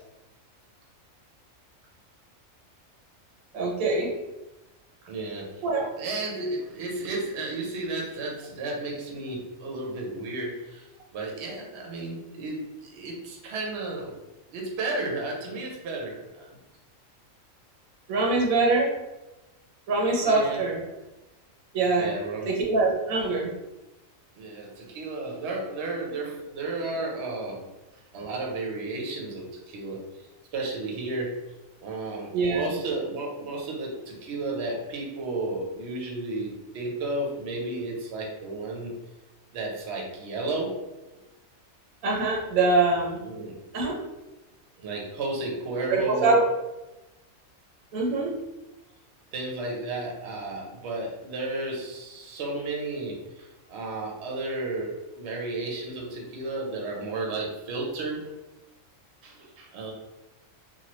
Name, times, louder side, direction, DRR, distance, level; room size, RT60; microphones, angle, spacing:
voice 1, 3.5-4.1 5.6-5.9 18.1-18.9 19.9-20.8 21.7-22.1 22.5-23.5 32.3-32.7 42.0-43.2 43.7-44.0 45.9-46.4 47.9-48.3, right 3 dB, 85° right, -1 dB, 1.1 m, -23 dB
voice 2, 5.0-5.6 6.0-10.9 11.1-14.1 14.5-16.5 20.2-20.6 21.9-22.5 24.4-27.7 28.1-30.1 30.5-31.4 31.8-38.9 39.5-40.8 43.2-43.6 44.8-46.4 49.3-58.3 59.2-59.9, right 2 dB, 60° right, -1 dB, 0.9 m, -33 dB
3.1 x 2.3 x 2.9 m, 1.0 s
omnidirectional pair, 1.4 m